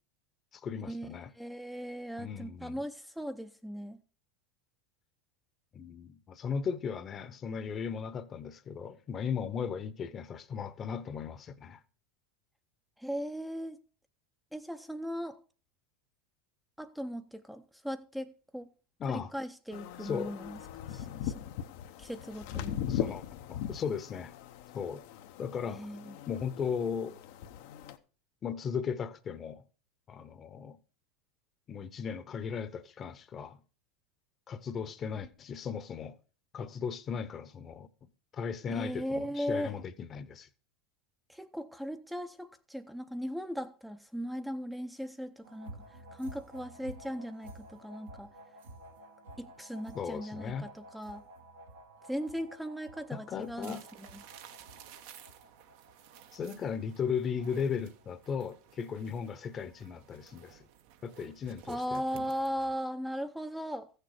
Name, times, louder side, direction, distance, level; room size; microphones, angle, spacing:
voice 1, 0.5-1.3 2.2-2.8 5.7-11.8 19.0-19.3 20.0-20.3 22.9-24.4 24.7-25.0 25.4-25.9 26.3-27.2 28.4-29.6 30.1-30.8 31.7-33.6 34.5-36.2 36.5-37.9 38.3-40.5 49.9-50.7 53.1-53.9 56.3-60.7 61.0-62.3, left 6 dB, 35° left, 0.9 m, -36 dB
voice 2, 1.3-4.0 13.0-13.8 14.5-15.4 16.8-18.7 19.1-20.6 20.9-21.3 22.0-22.8 25.7-26.2 38.7-39.7 41.3-45.7 46.1-48.3 49.4-51.2 52.1-54.3 61.7-63.9, equal, ahead, 0.6 m, -38 dB
sound 1, 19.7-28.0, left 10 dB, 65° left, 0.8 m, -40 dB
sound 2, 45.4-58.5 58.9-59.0 59.4-59.5, right 1 dB, 90° right, 2.1 m, -52 dB
sound 3, 53.6-62.8, right 10 dB, 65° right, 1.0 m, -55 dB
14.5 x 6.7 x 4.9 m
hypercardioid pair, 95°, 0 cm